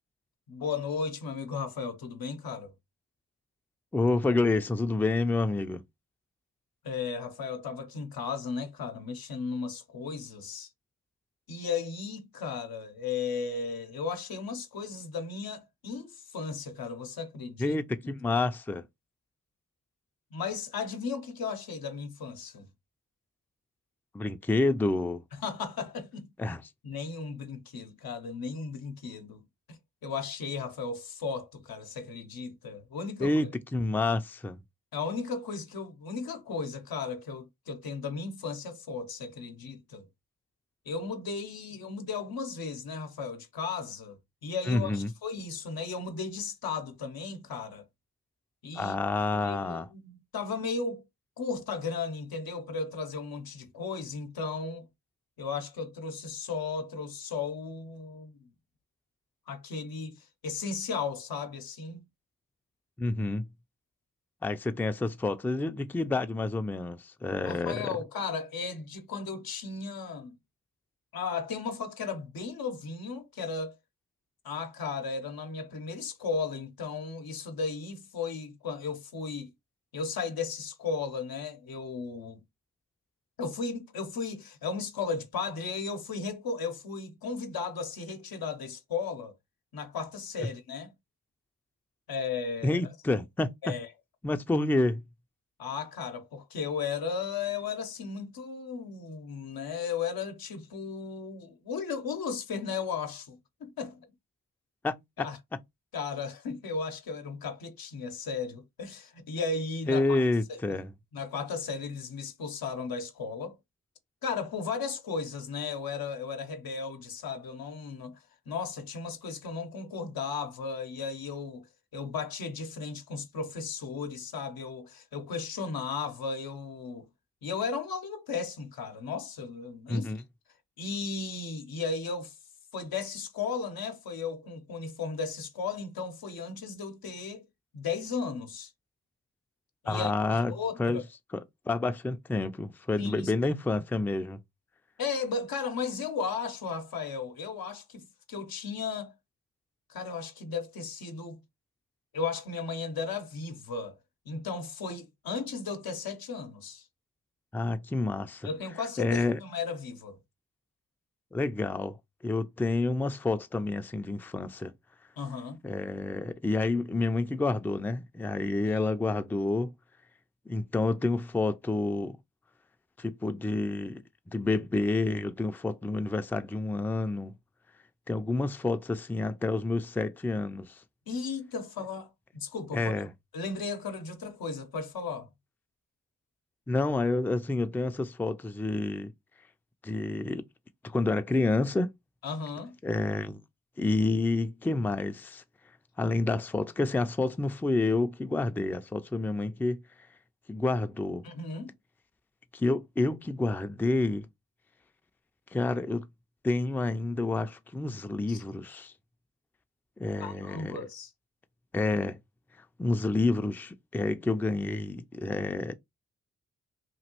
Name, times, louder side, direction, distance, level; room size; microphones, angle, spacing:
voice 1, 0.5-2.7 6.8-10.7 11.5-17.8 20.3-22.7 25.4-26.3 26.8-29.4 29.7-33.3 34.9-40.1 40.9-47.8 48.6-49.0 49.4-51.0 51.4-54.9 55.4-58.4 59.5-62.0 67.4-70.3 71.1-73.7 74.4-79.5 79.9-82.4 83.4-89.3 89.7-90.9 92.1-92.8 93.6-93.9 95.6-104.1 105.2-105.4 105.9-110.2 110.5-110.6 111.1-113.6 114.2-121.6 121.9-127.1 127.4-130.1 130.8-132.4 132.7-137.5 137.7-138.7 139.8-141.0 143.0-143.3 145.0-149.1 149.9-151.4 152.1-154.0 154.3-156.9 158.4-160.2 165.2-165.6 168.7-168.9 181.1-182.9 183.3-185.3 192.2-192.7 201.2-201.7 208.3-208.4 210.2-211.1, left 5 dB, 85° left, 0.7 m, -35 dB
voice 2, 3.9-5.8 17.6-18.8 24.1-25.2 26.4-26.6 33.2-34.6 44.7-45.1 48.7-49.9 63.0-63.5 64.4-68.0 92.6-93.8 94.2-95.0 104.8-105.3 109.9-110.9 129.9-130.2 139.9-140.5 140.8-141.0 141.3-144.4 157.5-158.5 159.0-159.4 161.3-162.0 162.2-164.7 165.6-169.7 170.5-172.2 173.0-174.0 174.3-177.3 178.1-180.8 182.7-183.1 186.7-189.1 189.8-190.4 190.8-191.9 192.8-193.4 193.8-195.4 196.0-199.8 200.5-201.2 202.5-204.3 205.5-206.0 206.4-208.9 210.0-210.9 211.7-212.2 212.8-215.7, left 2 dB, 5° left, 0.3 m, -29 dB
3.0 x 2.5 x 2.8 m
cardioid pair, 45°, 35 cm